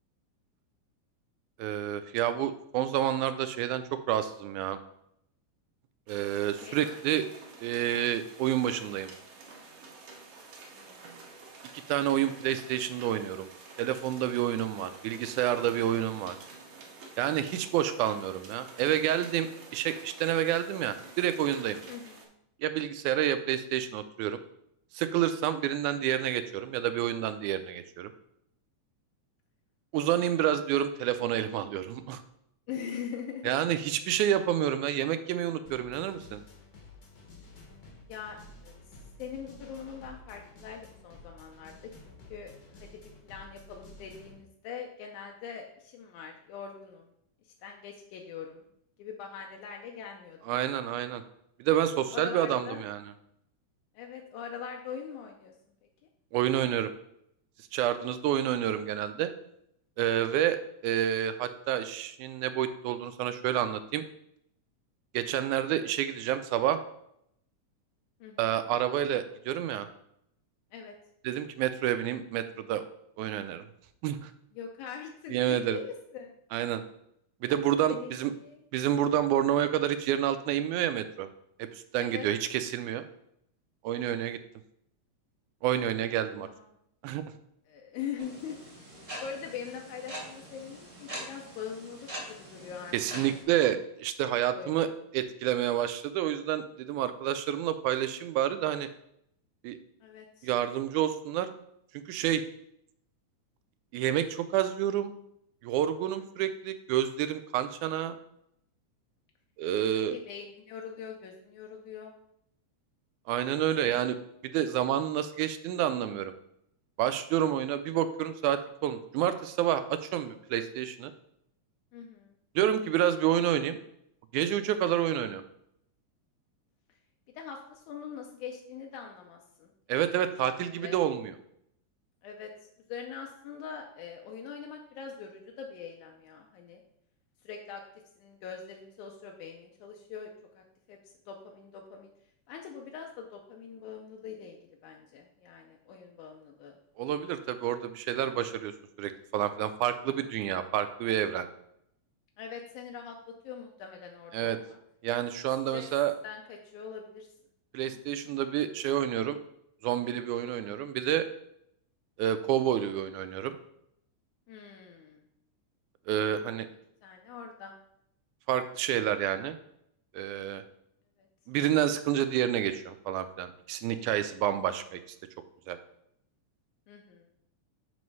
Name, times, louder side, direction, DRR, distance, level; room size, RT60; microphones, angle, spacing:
voice 1, 1.6-4.8 6.1-7.3 7.6-9.1 11.9-13.5 13.8-16.4 17.2-21.8 22.6-24.4 24.9-28.1 29.9-32.2 33.4-36.4 50.5-51.2 51.6-53.1 56.3-56.9 57.7-59.3 60.0-64.1 65.1-66.8 68.4-69.9 71.2-72.8 73.2-73.6 74.0-74.3 75.3-75.8 76.5-76.8 77.4-78.3 78.7-81.3 81.6-83.0 83.8-84.4 85.6-86.5 87.0-87.2 92.9-94.9 95.1-98.9 99.6-99.8 100.4-101.5 102.1-102.4 103.9-105.1 105.6-108.2 109.6-110.2 113.3-114.2 114.4-116.3 117.0-121.1 122.6-123.8 124.3-125.4 129.9-131.3 147.0-148.7 149.0-151.5 154.3-154.6 155.0-156.1 157.7-159.4 159.8-161.3 162.2-163.6 166.1-166.7 168.5-169.6 170.1-170.6 171.5-175.0 175.7-175.8, right 11 dB, 90° right, 11 dB, 2.0 m, -29 dB
sound 1, 6.1-22.3, right 3 dB, 60° right, 1.5 m, -49 dB
voice 2, 6.6-7.0 10.7-11.2 21.9-22.3 32.7-33.8 38.1-38.8 39.2-47.1 47.5-48.7 49.0-50.6 52.1-52.8 53.9-55.5 68.2-68.5 70.7-71.0 74.5-76.3 77.9-78.6 82.0-82.3 83.9-84.2 86.4-86.7 87.7-92.9 93.2-93.5 94.5-95.0 100.0-100.5 109.9-112.1 113.8-114.1 117.4-117.5 121.9-122.3 127.4-129.7 130.7-131.0 132.2-136.8 137.4-137.8 138.2-141.0 141.3-142.1 142.5-146.8 152.4-154.8 155.7-155.9 156.2-157.3 164.5-165.2 167.0-167.8 171.2-171.3 176.9-177.3, left 7 dB, 85° left, 2 dB, 2.1 m, -43 dB
sound 2, 35.7-44.4, left 2 dB, 55° left, 1.0 m, -52 dB
sound 3, 88.2-93.4, right 1 dB, 35° right, 0.5 m, -43 dB
7.7 x 3.2 x 5.3 m, 0.75 s
omnidirectional pair, 3.4 m